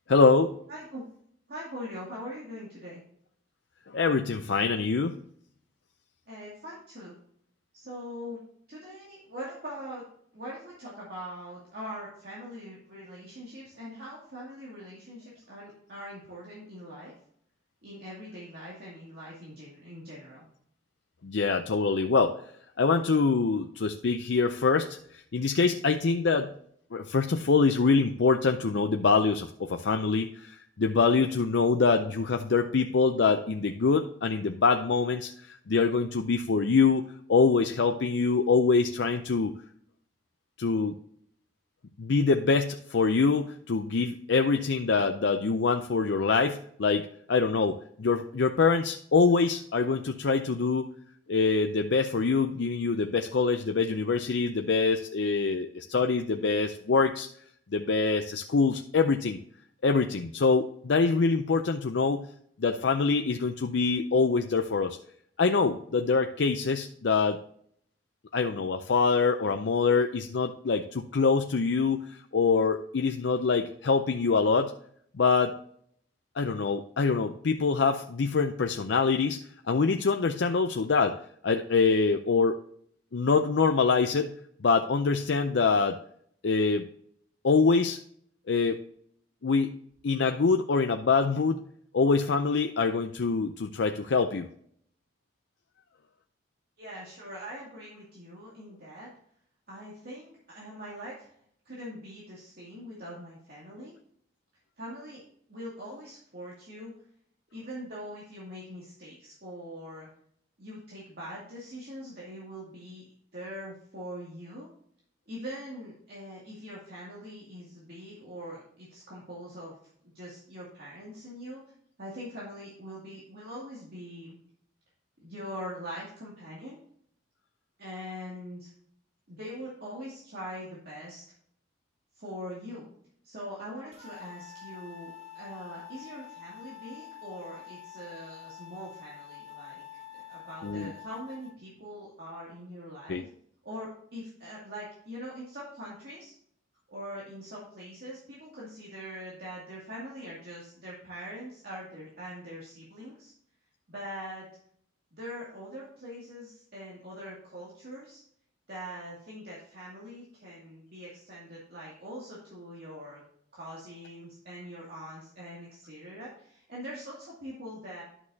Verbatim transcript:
Hello, Hi, Ju- Hi, Julio. How are you doing today? everything fine and you? Uh, fine too. So today, what about what if we talk about our family relationships and how family relationships are are important in life, in everyday life, and in life in gen in general? Yeah, totally. Well, I want to to speak here first. In this case, I think that first of all, it's really important to know the values of, of a family, the value to know that you have their people that in the good and in the bad moments, they are going to be for you, always helping you, always trying to to be the best for you, to give everything that that you want for your life. Like, I don't know, your your parents always are going to try to do uh, the best for you, giving you the best college, the best university, the best uh, studies, the best works, the best schools, everything, everything. So that is really important to know that family is going to be always there for us. I know that there are cases that, I don't know, a father or a mother is not like too close to you, or it is not like helping you a lot. But I don't know, I don't know. People have different personalities, and we need to understand also that, uh, or not normalize it, but understand that uh, always uh, we, in a good or in a bad mood, always family are going to to try to help you. Yeah, sure. I agree with you in that. I think uh, my life couldn't be the same without my family. Family will always support you even though if you make mistakes or you take bad decisions, they will be there for you. Even uh, if your family is big or it's composed of just your parents and you, I think family will be will always be your life companion, and they will always try the best for you. So I wanted to ask you, uh, is your family big or it's a small family? Like uh, about the how many people are in your life? Okay. Or if uh, like you know, in some countries or in some places, people consider that their family are just their parents are their and their siblings, but there are other places and other cultures that think that family can be extended like also to your cousins and your aunts and et cetera. And there's also people that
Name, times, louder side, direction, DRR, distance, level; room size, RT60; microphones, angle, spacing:
voice 1, 0.1-0.5 3.9-5.2 21.2-22.4 22.8-26.5 26.9-37.0 37.3-39.5 40.6-40.9 42.0-50.9 51.3-57.3 57.7-59.4 59.8-62.3 62.6-65.0 65.4-67.4 68.3-72.1 72.3-74.7 75.2-75.5 76.4-79.4 79.7-81.2 81.4-82.6 83.1-84.3 84.6-86.0 86.4-86.9 87.4-88.0 88.5-88.8 89.4-89.8 90.0-91.6 91.9-94.5 140.6-140.9 143.1-143.2, left 4 dB, 65° left, 6 dB, 0.5 m, -25 dB
voice 2, 0.7-1.0 1.5-3.0 6.3-7.1 7.7-8.4 8.7-10.0 10.3-17.1 17.8-20.5 96.8-99.1 99.7-101.3 101.7-103.9 104.8-105.2 105.5-106.9 107.5-110.1 110.6-113.1 113.3-114.7 115.3-119.8 120.0-121.6 122.0-124.3 125.2-126.8 127.8-128.7 129.3-131.2 132.1-132.9 133.2-139.8 140.3-143.3 143.6-146.3 146.9-153.3 153.9-154.5 155.1-158.2 158.7-163.2 163.5-168.0, equal, 55° right, -5 dB, 2.4 m, -42 dB
sound 1, 133.9-141.5, left 10 dB, 35° right, 1.2 m, -47 dB
11.0 x 6.4 x 2.7 m, 0.64 s
head